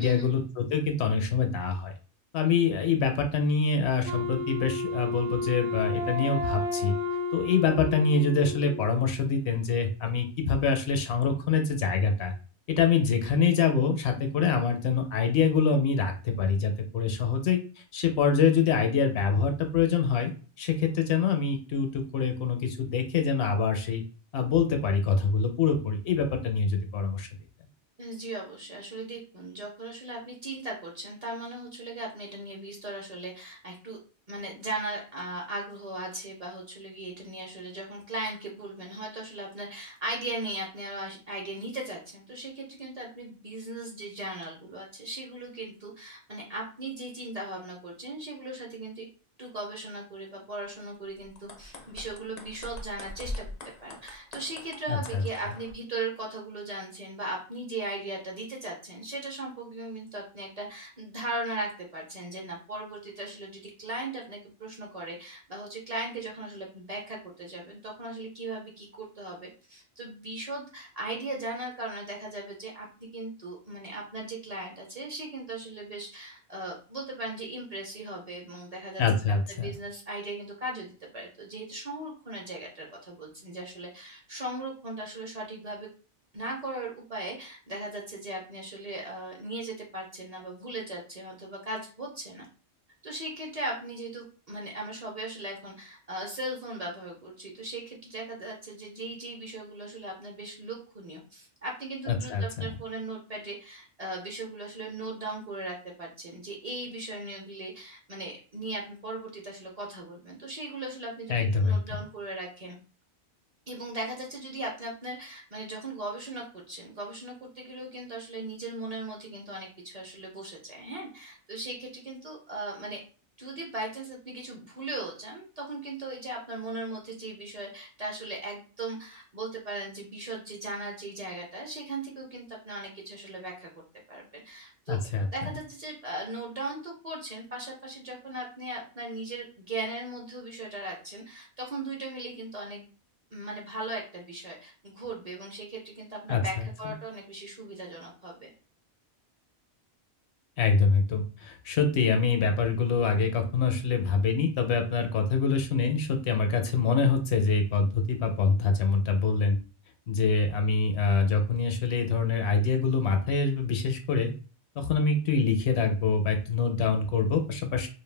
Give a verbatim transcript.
আইডিয়াগুলো থ্রুতেও কিন্তু অনেক সময় দেওয়া হয়। তো আমি এই ব্যাপারটা নিয়ে আ সম্প্রতি বেশ আ বলব যে বা এটা নিয়েও ভাবছি। তো এই ব্যাপারটা নিয়ে যদি আসলে পরামর্শ দিতেন যে আমি কিভাবে আসলে সংরক্ষণের যে জায়গাটা, এটা আমি যেখানেই যাবো সাথে করে আমার যেন আইডিয়াগুলো আমি রাখতে পারি। যাতে করে সহজেই সে পর্যায়ে যদি আইডিয়ার ব্যবহারটা প্রয়োজন হয়, সেক্ষেত্রে যেন আমি একটু, একটু করে কোনো কিছু দেখে যেন আবার সেই আ বলতে পারি কথাগুলো পুরোপুরি। এই ব্যাপারটা নিয়ে যদি পরামর্শ দিতেন। জি, অবশ্যই। আসলে দেখুন, যখন আসলে আপনি চিন্তা করছেন, তার মানে হচ্ছে হলো গিয়ে আপনি এটা নিয়ে বিস্তর আসলে একটু মানে জানার আ আগ্রহ আছে, বা হচ্ছে হলো গিয়ে এটা নিয়ে আসলে যখন ক্লায়েন্টকে বলবেন, হয়তো আসলে আপনার আইডিয়া নিয়ে আপনি আরো আস আইডিয়া নিতে চাচ্ছেন। তো সেক্ষেত্রে কিন্তু আপনি বিজনেস যে জার্নাল গুলো আছে, সেগুলো কিন্তু মানে আপনি যে চিন্তা ভাবনা করছেন, সেগুলোর সাথে কিন্তু একটু গবেষণা করে বা পড়াশোনা করে কিন্তু বিষয়গুলো বিশদ জানার চেষ্টা করতে পারেন। তো সেক্ষেত্রে হবে আচ্ছা, কি, আচ্ছা। আপনি ভিতরের কথাগুলো জানছেন, বা আপনি যে আইডিয়াটা দিতে চাচ্ছেন সেটা সম্পর্কেও কিন্তু আপনি একটা ধারণা রাখতে পারছেন, যে না, পরবর্তীতে আসলে যদি ক্লায়েন্ট আপনাকে প্রশ্ন করে, বা হচ্ছে ক্লায়েন্টকে যখন আসলে আপনি ব্যাখ্যা করতে যাবেন, তখন আসলে কিভাবে কি করতে হবে। তো বিশদ আইডিয়া জানার কারণে দেখা যাবে যে আপনি কিন্তু মানে আপনার যে ক্লায়েন্ট আছে সে কিন্তু আসলে বেশ আহ, বলতে পারেন যে ইমপ্রেসই হবে, এবং দেখা যাচ্ছে আচ্ছা, যে আপনার আচ্ছা। বিজনেস আইডিয়া কিন্তু কাজও দিতে পারে। তো যেহেতু সংরক্ষণের জায়গাটার কথা বলছেন, যে আসলে সংরক্ষণটা আসলে সঠিকভাবে না করার উপায়ে দেখা যাচ্ছে যে আপনি আসলে আ নিয়ে যেতে পারছেন না, বা ভুলে যাচ্ছেন, অথবা কাজ হচ্ছে না। তো সেই ক্ষেত্রে আপনি যেহেতু মানে আমরা সবাই আসলে এখন আ সেলফোন ব্যবহার করছি। তো সেই ক্ষেত্রে দেখা যাচ্ছে যে যেই, যেই বিষয়গুলো আসলে আপনার বেশ লক্ষণীয়, আপনি কিন্তু আচ্ছা, দ্রুত আচ্ছা। আপনার ফোনের নোটপ্যাডে আ বিষয়গুলো আসলে নোট ডাউন করে রাখতে পারছেন, যে এই বিষয় নিয়ে গুলি মানে নিয়ে আপনি পরবর্তীতে আসলে কথা বলবেন। তো সেইগুলো আসলে আপনি যদি একটু একদম, নোট একদম। ডাউন করে রাখেন, এবং দেখা যাচ্ছে যদি আপনি আপনার মানে যখন গবেষণা করছেন, গবেষণা করতে গেলেও কিন্তু আসলে নিজের মনের মধ্যে কিন্তু অনেক কিছু আসলে বসে যায়, হ্যাঁ? তো সেই ক্ষেত্রে কিন্তু আ মানে যদি বাই চান্স আপনি কিছু ভুলেও যান, তখন কিন্তু ওই যে আপনার মনের মধ্যে যে বিষয়টা আসলে একদম বলতে পারেন যে বিশদ যে জানার যে জায়গাটা, সেখান থেকেও কিন্তু আপনি অনেক কিছু আসলে ব্যাখ্যা করতে পারবেন। তো আচ্ছা, আচ্ছা। দেখা যাচ্ছে যে আ নোট ডাউন তো করছেন, পাশাপাশি যখন আপনি আপনার নিজের জ্ঞানের মধ্যেও বিষয়টা রাখছেন, তখন দুই টা মিলেই কিন্তু অনেক মানে ভালো একটা বিষয় ঘটবে, এবং সেক্ষেত্রে কিন্তু আপনার আচ্ছা, ব্যাখ্যা আচ্ছা। করাটা অনেক বেশি সুবিধাজনক হবে। একদম, একদম। সত্যি আমি এই ব্যাপারগুলো আগে কখনো আসলে ভাবিনি। তবে আপনার কথাগুলো শুনে সত্যি আমার কাছে মনে হচ্ছে যে এই পদ্ধতি বা পন্থা যেমনটা বললেন যে আমি আ যখনই আসলে এই ধরনের আইডিয়া গুলো মাথায় আসবে বিশেষ করে তখন আমি একটু লিখে রাখবো বা একটু নোট ডাউন করব। পাশাপাশি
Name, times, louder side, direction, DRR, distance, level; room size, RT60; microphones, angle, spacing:
voice 1, 0.0-1.9 2.3-7.0 7.3-12.3 12.7-17.6 17.9-20.3 20.6-24.0 24.3-27.3 54.9-55.2 79.0-79.7 102.1-102.7 111.3-112.0 134.9-135.3 146.3-146.9 150.6-159.6 160.1-164.3 164.8-167.9, left 5 dB, 75° left, 5 dB, 0.8 m, -25 dB
Wind instrument woodwind instrument, 4.1-9.0, left 2 dB, 70° right, 0.8 m, -32 dB
voice 2, 28.0-34.0 34.3-49.1 49.4-53.5 53.8-79.0 79.5-85.9 86.3-92.5 93.0-112.8 113.7-123.0 123.4-133.7 134.1-135.0 135.3-142.9 143.3-148.5, right 2 dB, 45° right, -1 dB, 0.6 m, -38 dB
sound 1, 51.2-55.7, left 2 dB, 55° left, 0.5 m, -42 dB
2.4 x 2.1 x 3.2 m, 0.36 s
omnidirectional pair, 1.2 m